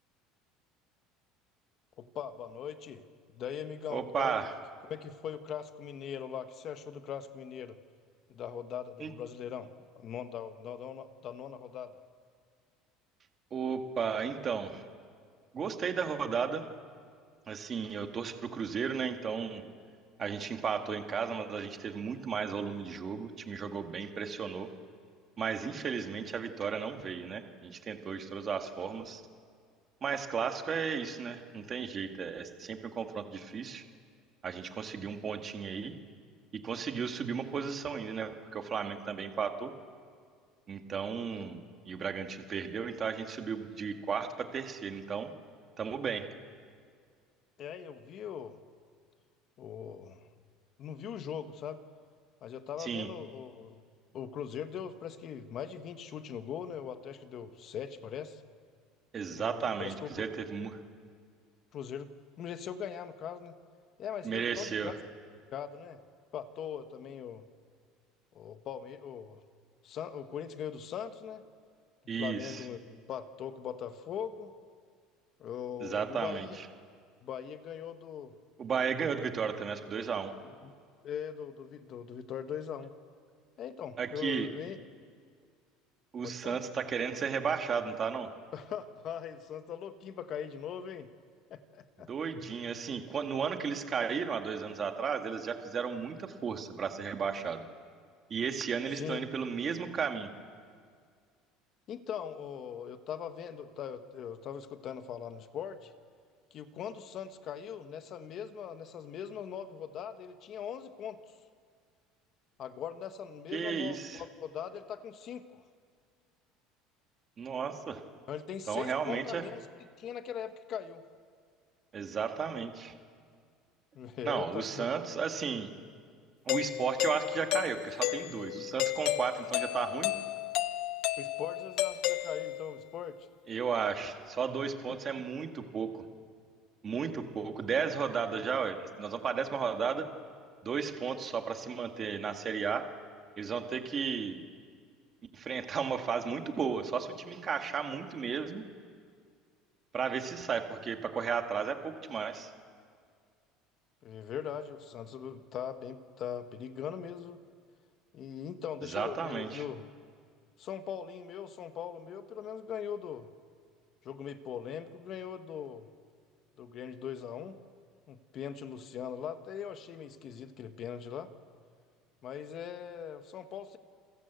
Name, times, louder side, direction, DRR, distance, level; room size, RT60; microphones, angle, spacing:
voice 1, 2.0-3.0 3.3-4.5 4.8-7.8 8.3-9.7 9.9-11.9 41.4-41.5 47.6-48.6 49.6-50.2 50.8-51.8 52.4-53.8 54.1-58.4 59.3-60.2 61.7-62.1 62.4-63.6 64.0-64.9 65.5-66.0 66.3-67.4 68.3-69.4 69.8-71.4 72.2-72.8 73.1-74.5 75.4-76.6 77.2-78.3 80.6-80.7 81.0-82.9 83.6-84.8 86.2-86.6 88.5-91.1 91.5-92.1 98.9-99.2 101.9-105.9 106.5-111.4 112.6-115.6 118.3-119.7 120.0-121.0 123.9-124.9 131.2-133.3 134.9-135.0 154.0-157.4 158.1-159.8 160.6-163.3 164.0-165.9 166.6-167.6 168.1-171.3 172.2-173.8, left 8 dB, 35° left, 9 dB, 1.4 m, -41 dB
voice 2, 3.9-4.5 9.0-9.1 13.5-14.8 15.5-16.7 17.5-19.7 20.2-24.7 25.4-29.2 30.0-33.8 34.4-35.9 36.5-39.7 40.7-45.3 45.8-46.2 52.8-53.1 59.1-60.8 64.2-64.9 72.1-72.6 75.8-76.7 78.6-80.3 84.0-84.5 86.1-88.3 92.0-97.7 98.3-100.3 113.5-114.2 117.4-118.0 118.7-119.4 121.9-122.9 124.2-125.7 126.5-130.1 133.5-136.0 136.8-140.1 140.6-142.8 143.4-144.4 145.3-148.6 149.9-152.5 158.9-159.6, right 6 dB, 25° right, 5 dB, 1.8 m, -34 dB
Doorbell, 126.5-132.8, left 16 dB, 55° left, 0.7 m, -33 dB
28.5 x 23.5 x 8.1 m, 2.1 s
cardioid pair, 170°, 0 cm